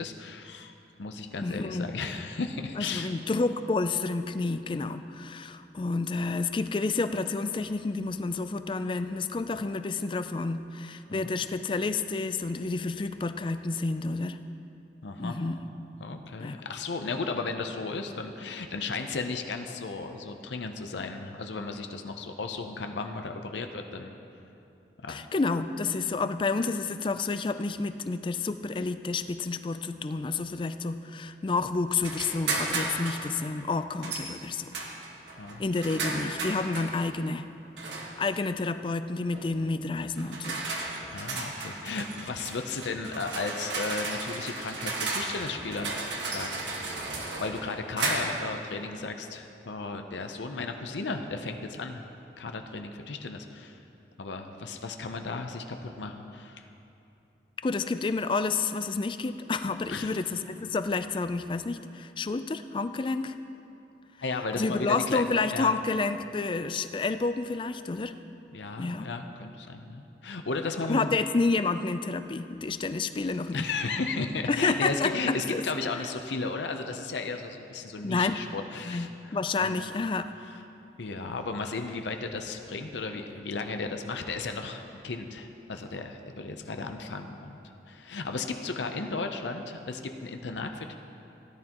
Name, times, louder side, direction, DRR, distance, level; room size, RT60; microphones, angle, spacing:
voice 1, 0.0-3.1 11.1-11.3 15.0-15.4 16.0-24.1 25.0-25.2 35.4-35.6 41.1-46.6 47.4-52.0 52.4-53.8 54.2-56.7 59.9-60.2 64.2-65.2 65.5-65.7 68.5-71.2 73.5-79.7 80.4-80.6 81.0-87.6 87.9-91.0, left 3 dB, 85° left, 5 dB, 0.7 m, -35 dB
voice 2, 1.4-1.9 2.8-14.4 15.2-15.6 16.4-16.6 25.1-34.8 35.6-37.5 37.9-40.6 57.6-63.3 64.6-68.1 68.8-69.1 70.9-73.7 74.5-75.6 78.0-78.4 78.9-80.3, left 3 dB, 30° left, 10 dB, 0.3 m, -30 dB
sound 1, 32.0-33.3 34.0-34.3 34.7-36.9 37.8-38.3 39.3-39.5 40.2-48.5, right 3 dB, 90° right, 1.6 m, -34 dB
17.0 x 11.0 x 3.0 m, 2.8 s
head